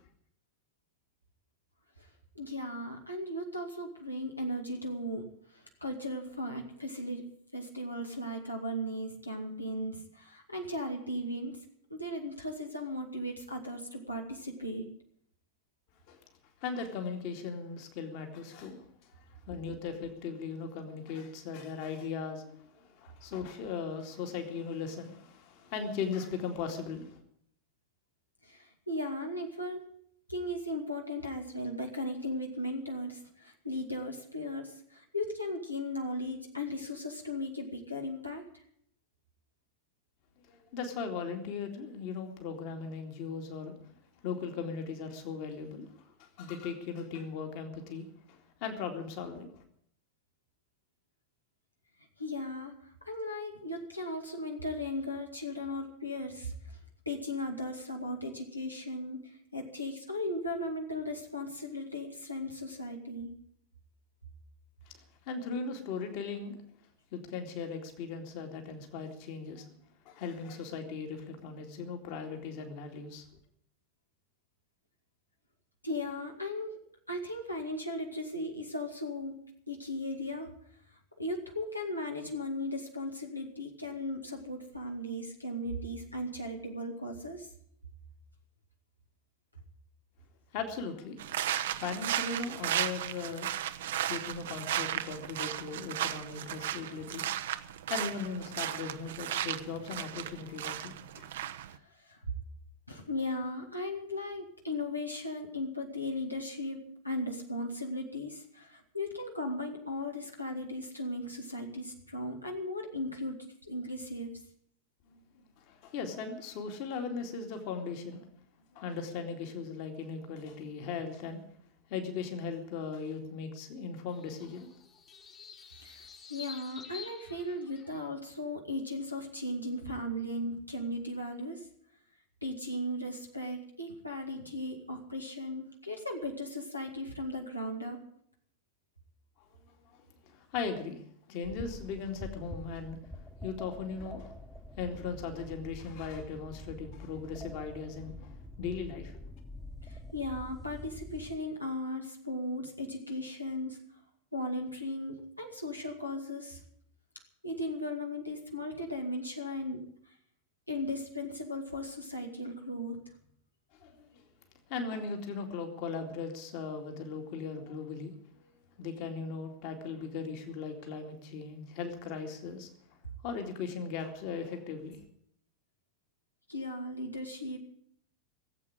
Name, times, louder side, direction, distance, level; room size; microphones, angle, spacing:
voice 1, 2.4-5.2 5.5-7.2 7.5-11.6 11.9-14.9 28.4-29.8 30.3-38.6 52.2-52.7 53.0-56.8 57.1-63.3 75.8-76.8 77.1-79.4 79.7-80.5 81.2-87.5 101.7-101.8 102.1-102.2 102.9-114.3 125.8-131.7 132.4-138.0 149.9-153.8 154.3-156.6 157.4-159.8 160.7-163.0 176.5-177.6, left 1 dB, 85° left, 2.2 m, -37 dB
voice 2, 16.6-18.8 19.1-27.2 40.5-43.8 44.2-49.6 64.9-66.6 67.1-69.7 70.1-73.3 90.5-91.2 91.8-93.5 94.1-97.3 97.9-101.5 115.1-118.4 118.7-121.4 121.9-124.7 139.9-140.0 140.3-141.0 141.3-143.0 143.4-144.3 144.8-149.2 163.8-164.2 164.7-168.1 168.4-168.5 168.8-172.7 173.2-175.0, left 5 dB, 45° left, 2.5 m, -38 dB
sound 1, 91.2-101.8, right 11 dB, 60° right, 0.8 m, -35 dB
sound 2, 124.1-128.1, left 6 dB, 25° left, 1.7 m, -49 dB
sound 3, 141.4-151.4, left 1 dB, 5° left, 1.3 m, -46 dB
17.0 x 8.3 x 9.9 m
figure-of-eight pair, 90°, 0 cm